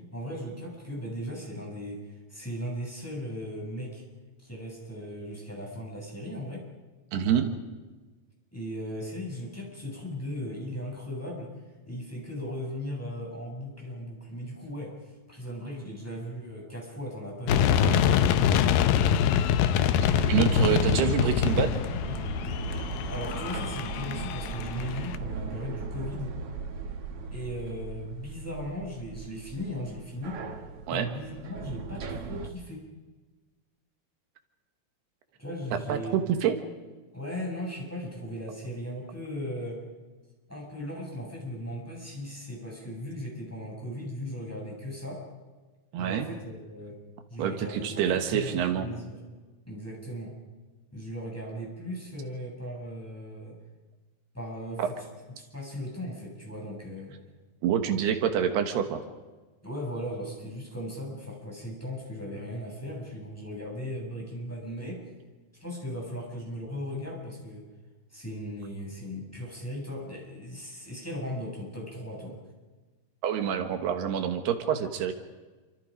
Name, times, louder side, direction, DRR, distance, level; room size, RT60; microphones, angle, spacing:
voice 1, 0.1-2.0 2.3-4.0 4.4-6.6 8.5-11.5 11.9-14.9 15.3-18.5 22.8-26.4 27.3-30.4 30.9-32.8 35.4-36.4 37.1-39.8 40.5-45.2 46.0-47.0 47.3-49.2 49.6-50.3 50.9-53.6 54.3-55.0 55.5-57.2 59.6-65.0 65.6-67.6 68.1-72.4, equal, 5° left, -2 dB, 7.3 m, -37 dB
voice 2, 7.1-7.6 20.3-21.8 30.9-31.1 35.7-36.6 45.9-46.3 47.4-48.9 54.8-54.9 57.6-59.0 73.2-75.1, right 8 dB, 85° right, 7 dB, 3.5 m, -27 dB
sound 1, 17.5-25.2, left 9 dB, 75° left, 2.3 m, -25 dB
sound 2, 20.1-32.5, right 4 dB, 60° right, 1.7 m, -38 dB
28.0 x 25.5 x 5.2 m, 1.3 s
omnidirectional pair, 4.5 m